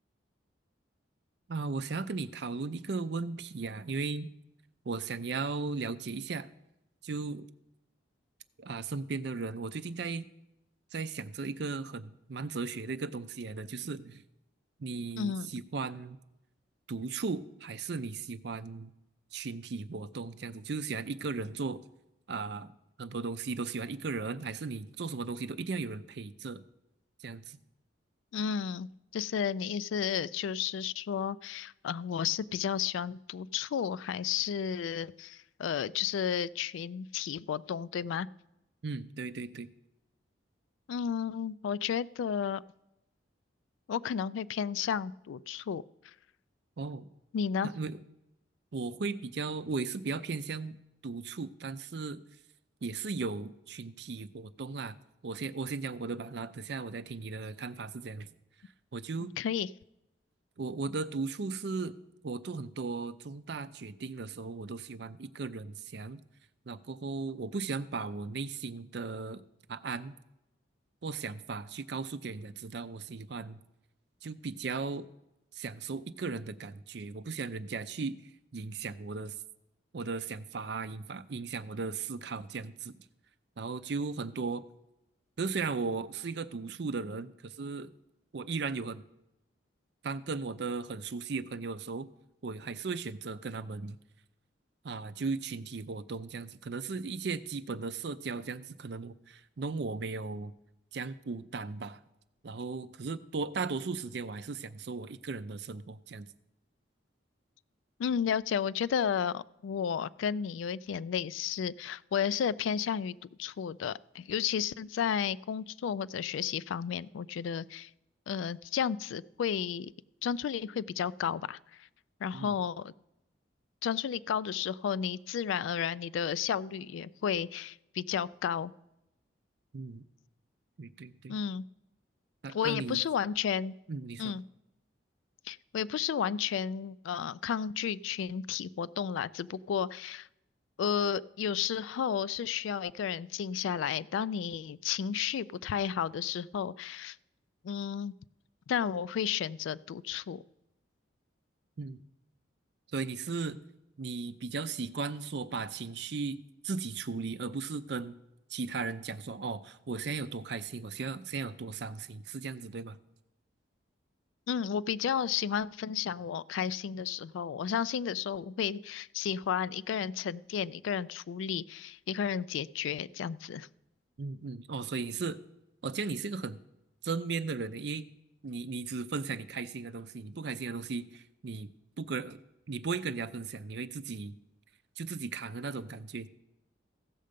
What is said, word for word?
啊，我想要跟你讨论一个问题啊，因为我想要了解一下，就啊身边的人，我最近在在想着一个很蛮哲学的一个东西来的，就是你嗯，喜欢独处还是你喜欢群体活动这样子，就是喜欢一个人做啊很多东西都喜欢一个人，还是你做什么东西都一定要有人陪着这样子？嗯，就是你意思就是说，呃，我是比较喜欢独处，还是呃，就是群体活动，对吗？嗯，对对对。嗯，我觉得我可能会偏向独处，哦，你呢？那为我会比较，我也是比较偏向独处，但是也是有群体活动啊。我先我先讲我的吧，然后等下我再听你的看法是这样子。我就可以，我我的独处是，我做很多重大决定的时候，我都喜欢一个人想，然后过后我不喜欢把我内心的答案或想法去告诉给人家知道，我喜欢就比较享受一个人的感觉，我不喜欢人家去影响我的我的想法啊，影法影响我的思考这样子，然后就很多。可是虽然我是一个独处的人，可是我依然有很，当跟我的很熟悉的朋友的时候，我还是会选择跟他们啊，就是群体活动这样子，可能是一些基本的社交这样子，可能弄我没有这样孤单吧。然后，可是多大多数时间我还是享受我一个人的生活这样子。嗯，了解。我觉得我跟你有一点类似，我也是偏向于独处的，尤其是在工作或者学习方面，我觉得呃这样子会专注力会比较高吧。然嗯后专注力高的时候，你自然而然你的效率也会比较高。嗯，对对对。嗯，那我也不是当你完全，嗯，你说。嗯。我也不是完全呃抗拒群体活动啦，只不过呃有时候是需要一个人静下来。当你情绪不太好的时候，嗯，但我会选择独处。嗯。所以你是你比较习惯说把情绪自己处理，而不是跟其他人讲说哦，我现在有多开心，我现在现在有多伤心，是这样子对吗？嗯，我比较喜欢分享我开心的时候，我伤心的时候，我会喜欢一个人沉淀，一个人处理，一个人解决这样子。嗯嗯。哦，所以你是哦，这样你是一个很正面的人呢，因为你你只分享你开心的东西，你不开心的东西你不跟你不会跟人家分享，你会自己就自己扛的那种感觉。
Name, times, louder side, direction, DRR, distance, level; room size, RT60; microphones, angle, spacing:
voice 1, 1.5-4.3 4.9-6.5 7.0-7.5 8.6-10.3 10.9-14.2 14.8-16.2 16.9-18.9 19.3-21.8 22.3-22.7 23.0-26.6 27.2-27.6 38.8-39.7 46.8-47.1 47.6-48.0 48.7-50.8 51.0-52.2 52.8-55.0 55.2-58.3 58.9-59.3 60.6-61.9 62.2-66.2 66.7-69.4 69.7-70.1 71.0-73.6 74.2-75.1 75.5-78.2 78.5-79.3 79.9-82.9 83.6-84.6 85.4-87.9 88.3-89.0 90.0-92.1 92.4-94.0 94.8-100.5 100.9-102.0 102.4-106.3 122.3-122.6 129.7-130.0 130.8-131.4 132.4-133.0 133.9-134.4 151.8-152.0 152.9-153.6 154.0-158.1 158.5-163.0 174.2-175.4 175.8-176.6 177.0-178.1 178.4-181.7 182.0-182.4 182.7-184.3 185.0-186.3, right 4 dB, 60° right, 13 dB, 0.5 m, -36 dB
voice 2, 15.2-15.6 28.3-38.3 40.9-42.6 43.9-45.8 47.3-47.7 59.4-59.7 108.0-117.9 118.3-119.9 120.2-121.6 122.2-122.9 123.8-128.7 131.3-131.6 132.5-133.7 134.2-134.4 135.5-140.3 140.8-147.2 147.6-148.1 148.7-150.4 164.5-173.7, left 8 dB, 85° left, 19 dB, 0.3 m, -32 dB
15.5 x 6.6 x 5.1 m, 0.89 s
head